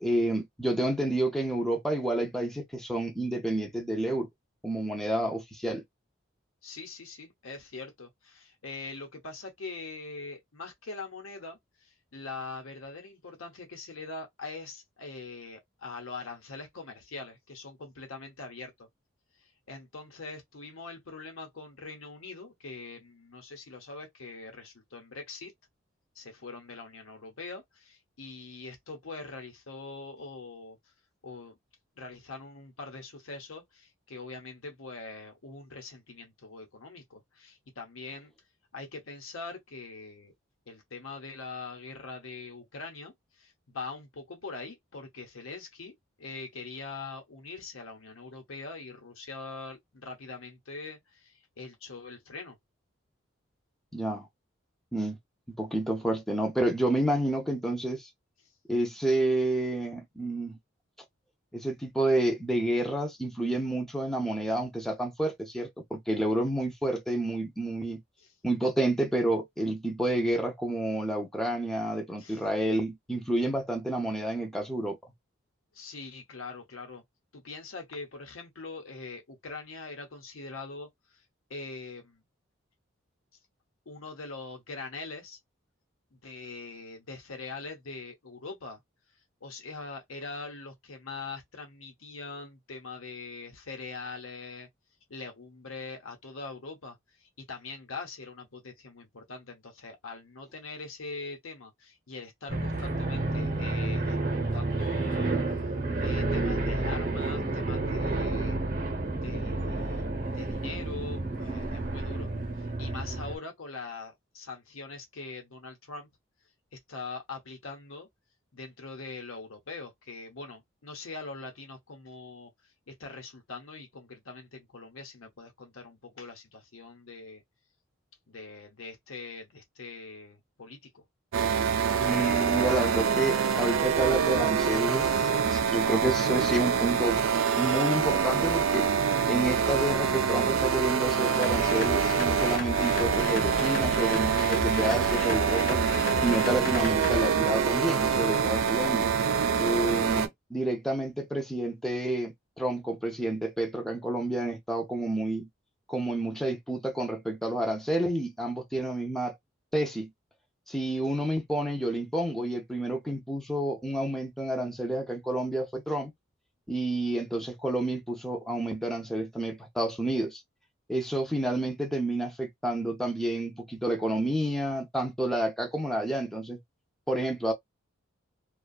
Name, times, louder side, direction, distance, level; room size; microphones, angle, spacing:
voice 1, 0.0-4.3 4.6-5.8 53.9-54.3 54.9-55.2 55.5-58.1 58.7-60.6 61.5-68.0 68.4-75.0 132.0-137.2 137.6-138.9 139.3-145.8 146.2-149.1 149.6-155.5 155.9-159.3 159.7-160.1 160.7-166.1 166.7-170.4 170.9-176.6 177.1-177.5, right 1 dB, ahead, 0.5 m, -29 dB
voice 2, 6.6-18.9 19.4-25.5 26.1-30.8 31.2-31.6 32.0-38.3 38.7-40.3 40.7-45.9 46.2-52.6 68.2-68.3 72.2-72.4 75.7-77.0 77.3-81.2 81.5-82.2 83.9-85.4 86.1-88.8 89.4-94.7 95.1-105.4 106.0-108.6 109.1-110.1 110.3-116.1 116.9-118.1 118.5-122.5 122.9-127.4 128.3-131.0, left 3 dB, 85° left, 0.9 m, -42 dB
sound 1, 102.5-113.4, right 2 dB, 40° right, 0.9 m, -30 dB
sound 2, 131.3-150.3, right 7 dB, 85° right, 0.4 m, -25 dB
sound 3, 141.4-147.2, left 2 dB, 45° left, 0.7 m, -34 dB
2.6 x 2.3 x 2.3 m
head